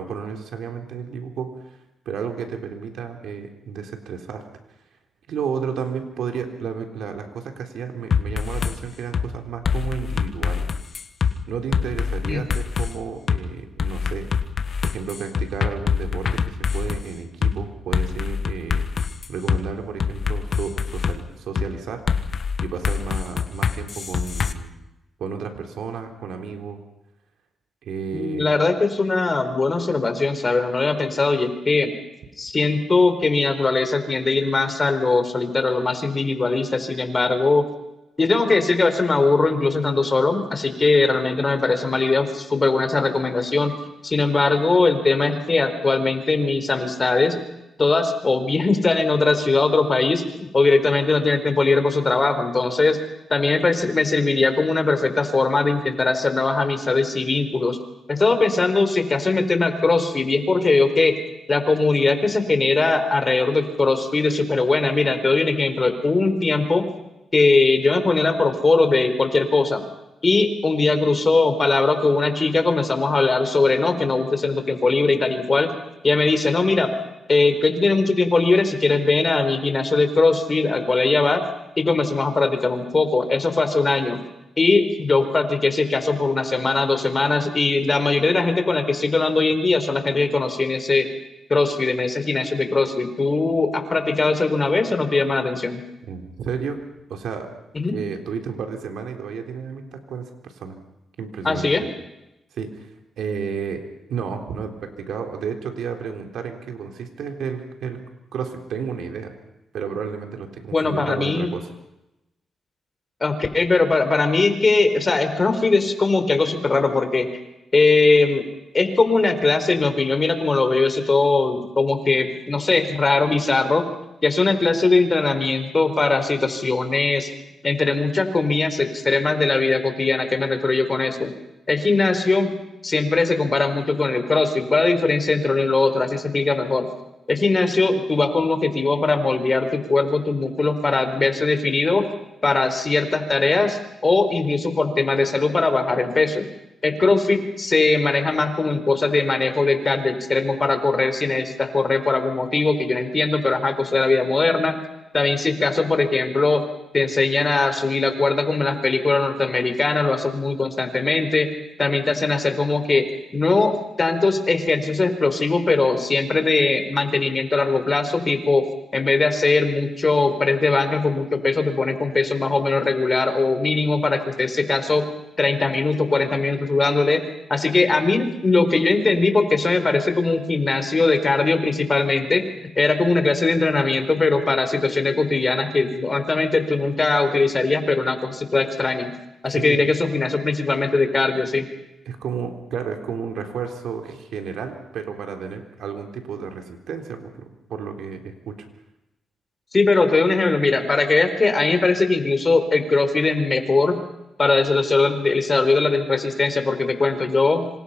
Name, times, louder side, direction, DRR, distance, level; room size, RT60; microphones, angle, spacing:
voice 1, 0.0-1.8 2.1-4.5 5.3-10.7 11.5-14.4 14.8-22.3 22.6-24.7 25.2-26.8 27.8-28.8 96.0-96.8 97.1-97.6 97.9-100.8 101.2-101.7 102.5-102.9 103.2-108.0 108.3-109.4 109.7-111.7 189.6-189.9 192.1-198.7, right 6 dB, 80° right, 4 dB, 3.6 m, -32 dB
sound 1, 8.1-8.7 9.1-9.3 9.6-11.3 11.7-12.9 13.3-13.4 13.8-17.0 17.4-17.5 17.9-19.6 20.0-21.2 21.6-21.7 22.1-24.5, left 6 dB, 55° left, 1.6 m, -24 dB
voice 2, 28.1-31.9 32.4-37.6 38.2-47.4 47.8-53.0 53.3-57.8 58.1-61.2 61.5-66.9 67.3-69.8 70.2-75.7 76.0-76.9 77.3-81.4 81.8-84.2 84.6-91.1 91.5-95.8 97.7-98.0 101.4-101.9 110.7-111.5 113.2-117.3 117.7-118.4 118.7-123.8 124.2-127.3 127.6-131.3 131.7-136.9 137.3-142.1 142.4-146.5 146.8-154.8 155.1-156.6 156.9-161.5 161.8-163.1 163.3-168.7 168.9-175.1 175.4-177.2 177.5-189.1 189.4-191.7 199.7-204.0 204.4-207.7, left 3 dB, 35° left, 9 dB, 4.2 m, -20 dB
26.5 x 26.5 x 5.8 m, 0.92 s
cardioid pair, 70°, 0 cm